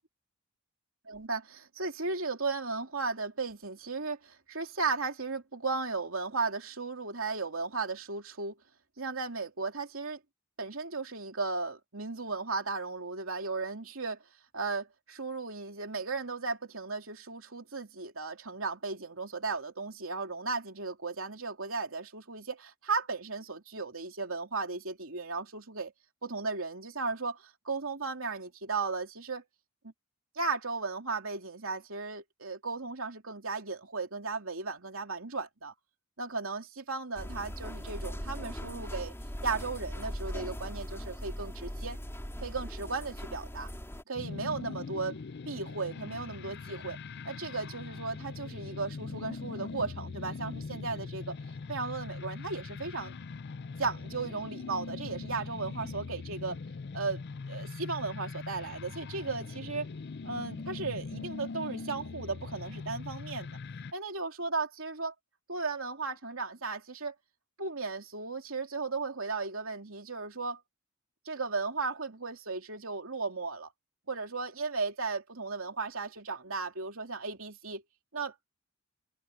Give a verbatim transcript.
明白，所以其实这个多元文化的背景其实之下，它其实不光有文化的输入，它也有文化的输出。就像在美国，它其实本身就是一个民族文化大熔炉，对吧？有人去呃输入一些，每个人都在不停的去输出自己的成长背景中所带有的东西，然后容纳进这个国家。那这个国家也在输出一些它本身所具有的一些文化的一些底蕴，然后输出给不同的人。就像是说沟通方面儿，你提到了，其实。嗯亚洲文化背景下，其实呃沟通上是更加隐晦、更加委婉、更加婉转的。那可能西方的它就是这种，他们输入给亚洲人的植入的一个观念，就是可以更直接，可以更直观的去表达，可以没有那么多避讳，可没有那么多忌讳。那这个就是说，它就是一个输出跟输入的过程，对吧？像是现在的这个非常多的美国人，他也是非常讲究一种礼貌的，这也是亚洲文化所给这个呃呃西方文化所带来的。所以这个其实。嗯，它是一定的都是相互的，不可能是单方面的。哎，那就说到其实说多元文化成长下，其实不免俗，其实最后都会回到一个问题，就是说这个文化会不会随之就落寞了？或者说因为在不同的文化下去长大，比如说像 A B C，那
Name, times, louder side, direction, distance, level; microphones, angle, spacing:
voice 1, 1.1-8.6 9.0-10.2 10.6-14.2 14.5-25.9 26.2-29.4 29.8-29.9 30.3-35.7 36.2-39.1 39.4-42.0 42.4-43.7 44.1-45.2 45.4-47.0 47.2-51.3 51.7-53.2 53.8-56.6 56.9-59.9 60.2-63.6 63.9-65.1 65.5-67.1 67.6-70.6 71.2-73.7 74.1-77.8 78.1-78.3, right 4 dB, 65° right, 3.2 m, -35 dB
sound 1, 37.2-44.0, equal, 10° left, 4.7 m, -39 dB
Dark brooding distorted noise, 44.1-63.9, left 4 dB, 50° left, 0.5 m, -41 dB
head